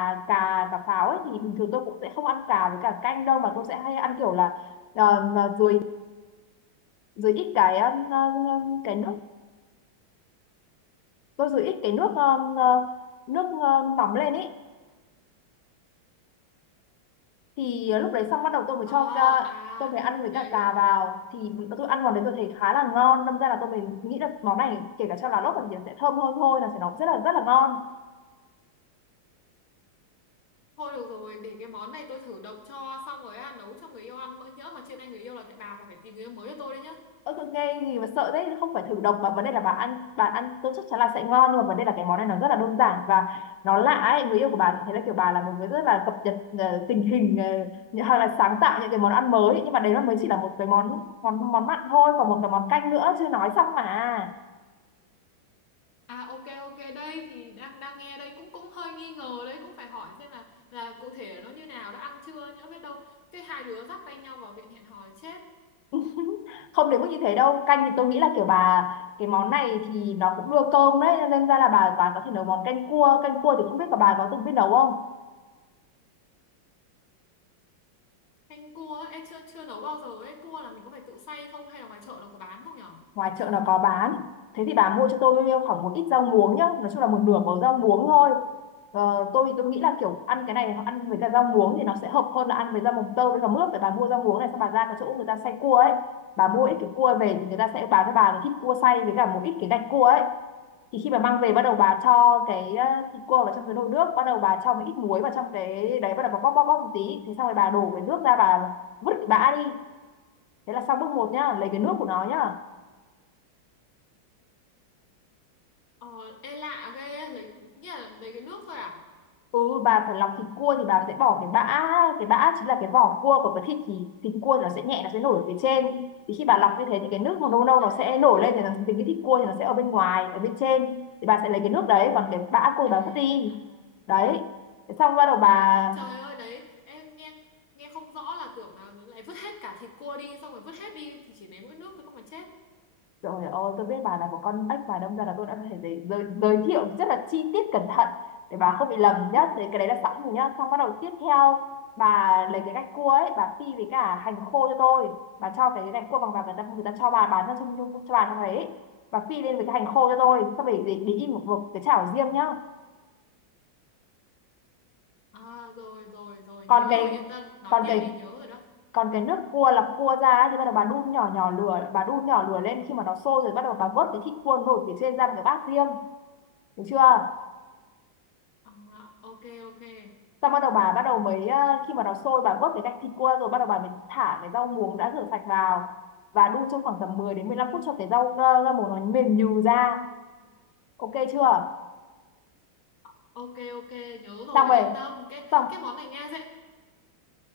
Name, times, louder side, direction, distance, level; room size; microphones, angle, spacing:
voice 1, 0.0-4.7 4.9-5.8 7.2-9.2 11.4-13.0 13.3-14.5 17.6-19.5 19.8-27.9 37.3-54.3 65.9-75.1 83.2-84.3 84.5-88.5 88.9-96.1 96.4-100.4 100.9-109.8 110.7-112.6 119.5-133.6 134.1-134.5 134.9-136.0 143.2-151.7 152.0-158.7 159.1-162.6 166.7-167.2 167.7-168.1 168.9-176.1 176.8-177.4 180.4-186.0 186.3-190.1 191.0-191.8 194.5-195.0 195.5-195.7, left 11 dB, 70° left, 1.2 m, -23 dB
voice 2, 18.9-19.9 20.3-21.0 30.8-37.0 56.1-65.5 78.5-83.0 116.0-119.0 127.8-128.6 132.9-133.9 135.4-135.7 136.0-137.4 137.8-142.5 165.3-168.6 178.6-180.1 193.4-196.4, left 4 dB, 90° left, 2.4 m, -40 dB
23.5 x 11.0 x 4.9 m
omnidirectional pair, 2.2 m